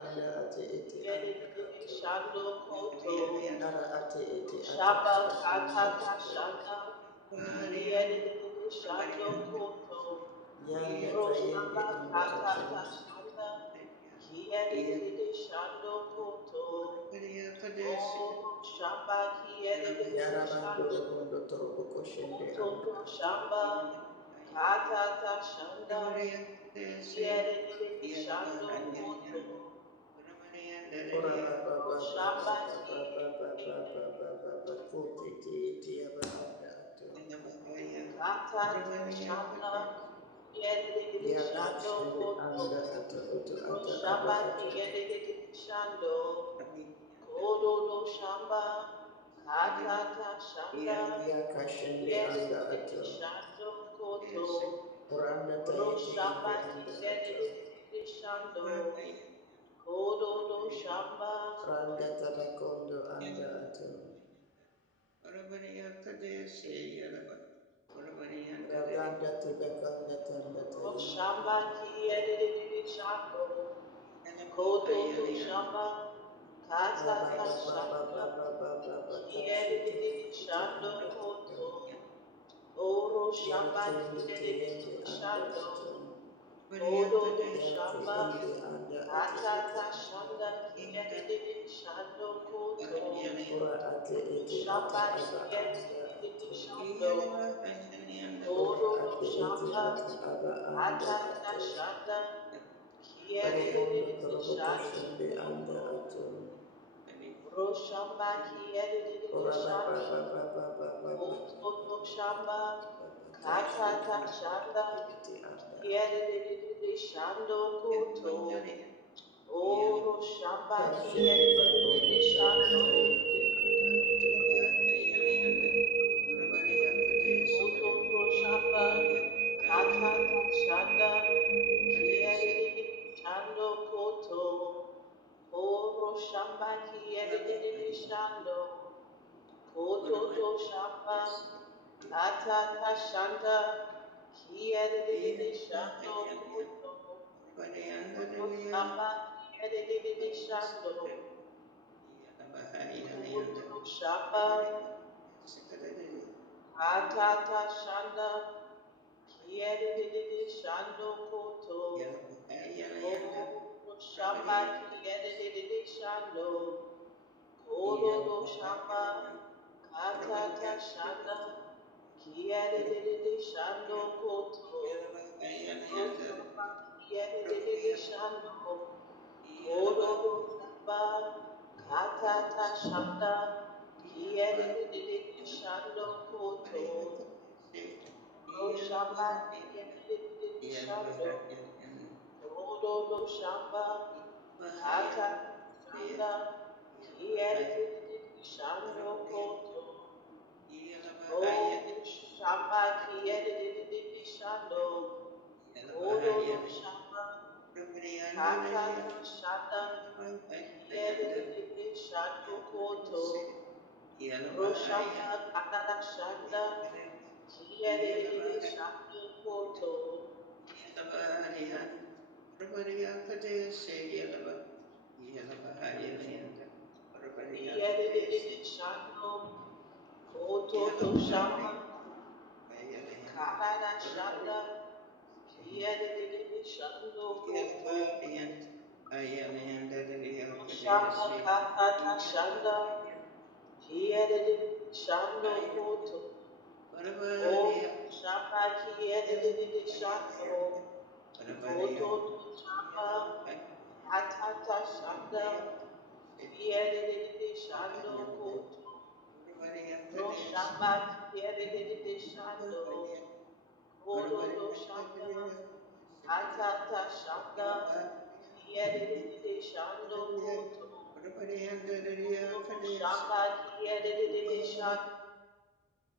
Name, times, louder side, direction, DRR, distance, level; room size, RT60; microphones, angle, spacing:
voice 1, 0.0-2.1 3.6-5.0 5.3-6.5 10.6-12.9 20.1-22.9 23.3-23.4 31.1-37.3 41.2-44.8 51.3-53.2 55.1-57.5 61.6-64.1 68.7-71.6 77.0-80.3 80.6-81.1 81.5-81.8 83.4-86.2 87.5-90.9 93.5-96.8 98.5-101.9 103.4-106.5 109.3-112.4 113.0-114.6 115.3-115.9 120.8-124.5, left 1 dB, 70° left, 4 dB, 0.8 m, -38 dB
voice 2, 1.0-3.6 4.5-10.7 11.0-20.8 22.3-26.3 26.9-30.6 31.8-33.0 37.6-42.7 43.7-46.9 47.2-51.2 52.0-52.5 53.0-55.1 55.7-57.6 57.9-59.1 59.9-61.7 67.9-68.7 70.5-77.9 78.2-78.3 79.3-83.9 84.3-84.7 85.1-88.4 89.1-93.5 94.5-95.1 95.5-95.7 96.0-97.5 98.0-100.0 100.7-104.0 104.4-105.1 105.7-105.9 106.8-109.9 111.2-115.2 115.8-118.7 119.5-121.8 122.1-123.0 123.9-124.2 125.1-126.5 126.8-126.9 127.4-131.5 131.9-147.5 148.1-152.8 153.1-158.5 159.3-162.2 163.0-167.2 167.5-175.4 175.9-221.1 222.2-222.8 225.0-225.8 226.4-238.1 239.0-239.1 239.7-239.9 240.3-247.8 248.1-263.1 264.0-265.5 266.0-267.9 268.5-270.6 270.9-271.4 272.4-275.0, left 2 dB, 20° left, 4 dB, 0.5 m, -36 dB
voice 3, 2.7-3.6 7.3-8.1 8.8-9.4 10.8-11.1 13.7-14.2 14.7-15.0 17.1-18.1 19.7-20.1 23.6-23.8 24.3-24.6 25.9-26.5 26.7-27.4 28.0-29.6 30.2-31.6 37.1-38.1 38.7-39.9 46.7-46.8 47.1-47.5 49.6-50.0 50.7-51.3 54.2-54.7 58.2-59.1 60.7-61.0 62.0-62.1 63.2-63.4 65.2-67.4 67.9-69.0 74.2-75.7 77.3-77.4 81.9-82.0 86.7-87.6 88.3-88.4 90.8-91.2 92.3-92.4 92.8-93.6 96.8-98.5 103.2-103.8 107.1-107.3 113.5-114.3 117.9-118.7 119.6-120.0 124.1-125.8 126.3-128.0 128.9-129.2 129.6-130.2 131.9-132.4 137.2-138.1 140.0-140.4 141.1-141.4 142.0-142.2 145.1-145.4 145.7-146.7 147.4-148.9 150.6-150.7 151.0-151.1 152.2-153.7 154.5-154.6 155.5-156.3 157.0-157.2 162.0-162.2 162.5-163.5 164.2-164.7 167.8-168.3 168.6-169.4 170.1-170.8 171.0-171.1 172.7-172.9 173.9-174.0 174.8-176.4 177.4-178.0 179.4-180.2 182.4-182.5 184.0-184.7 185.4-185.6 186.6-187.1 187.7-187.9 188.5-190.0 190.6-192.1 194.6-195.4 195.9-196.2 196.9-197.7 198.9-199.5 200.7-201.8 203.3-203.4 204.8-204.9 205.7-206.7 207.8-209.1 209.8-210.6 210.9-211.4 212.5-213.5 214.2-215.3 216.4-216.6 216.9-217.1 217.9-218.7 219.6-219.8 220.7-222.0 222.6-224.6 225.2-226.7 227.1-227.8 228.1-228.3 230.7-231.7 232.7-233.6 234.0-234.5 235.6-235.8 237.3-238.5 239.1-241.4 242.0-242.7 243.9-244.1 245.4-245.8 246.9-247.9 249.3-249.5 249.9-250.6 251.4-252.1 252.9-253.6 255.1-255.7 256.4-256.5 257.7-258.6 259.3-260.7 262.4-263.2 264.1-265.6 266.4-266.6 267.6-268.0 268.3-268.6 270.1-270.6 271.2-273.1 274.5-275.0, right 3 dB, 90° right, 5 dB, 0.7 m, -42 dB
sound 1, 121.2-133.3, right 6 dB, 35° right, 0.4 m, -28 dB
6.1 x 3.2 x 5.8 m, 1.2 s
head